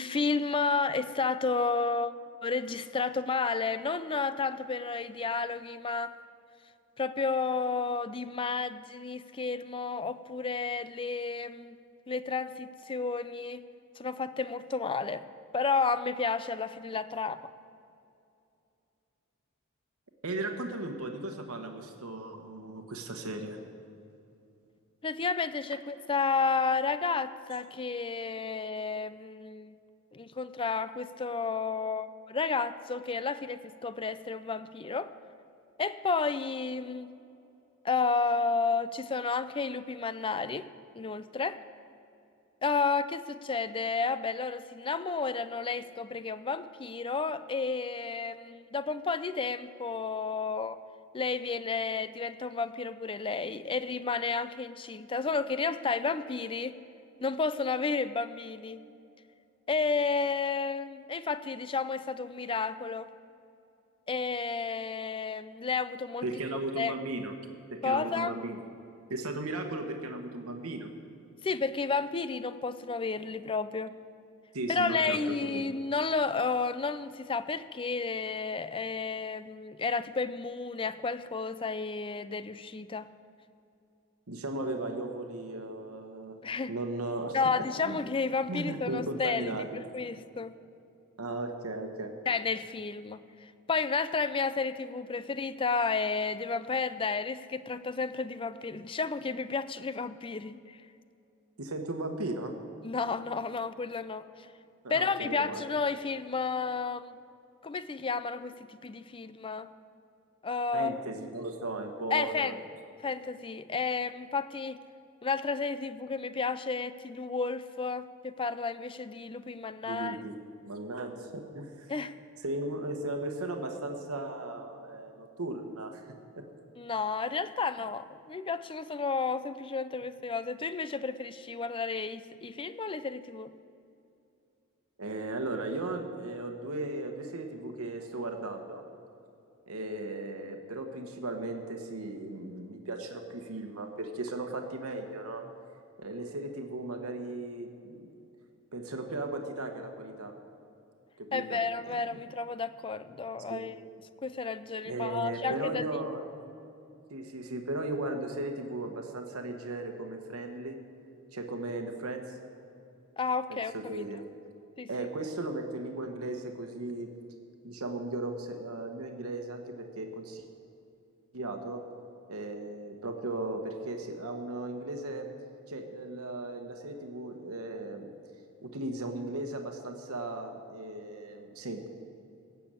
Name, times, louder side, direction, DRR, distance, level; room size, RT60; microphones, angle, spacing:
voice 1, 0.0-2.1 2.4-6.1 7.0-11.8 12.1-13.6 14.0-15.2 15.5-17.5 25.0-29.8 30.1-35.1 35.8-37.1 37.8-40.7 41.0-41.6 42.6-50.8 51.1-56.7 57.2-58.8 59.7-63.1 64.1-66.3 66.8-66.9 67.8-68.3 71.4-73.9 74.7-83.1 86.4-86.7 87.3-90.6 92.3-93.2 93.7-100.8 102.8-104.3 104.9-107.1 107.6-109.7 110.4-110.9 112.1-112.6 113.0-114.8 115.2-120.2 121.9-122.1 126.8-133.5 151.3-153.7 154.2-155.8 163.2-163.9 164.8-165.1, left 4 dB, 25° left, 14 dB, 0.4 m, -32 dB
voice 2, 20.2-23.6 66.2-67.3 67.7-68.6 69.1-70.9 74.5-75.7 84.3-86.4 86.7-87.4 87.8-88.0 88.5-89.8 91.2-92.1 101.6-102.5 104.8-105.6 110.7-112.6 119.8-120.3 120.6-121.9 122.4-126.1 135.0-138.8 139.7-145.4 146.0-148.1 148.7-150.3 151.2-151.6 151.8-152.2 153.5-153.6 154.8-156.2 157.1-160.8 161.3-162.4 163.5-164.2 164.9-167.1 167.6-170.4 171.3-171.8 172.3-175.3 175.7-178.1 178.6-181.9, right 2 dB, 80° right, 4 dB, 1.2 m, -36 dB
16.5 x 6.9 x 8.8 m, 2.6 s
head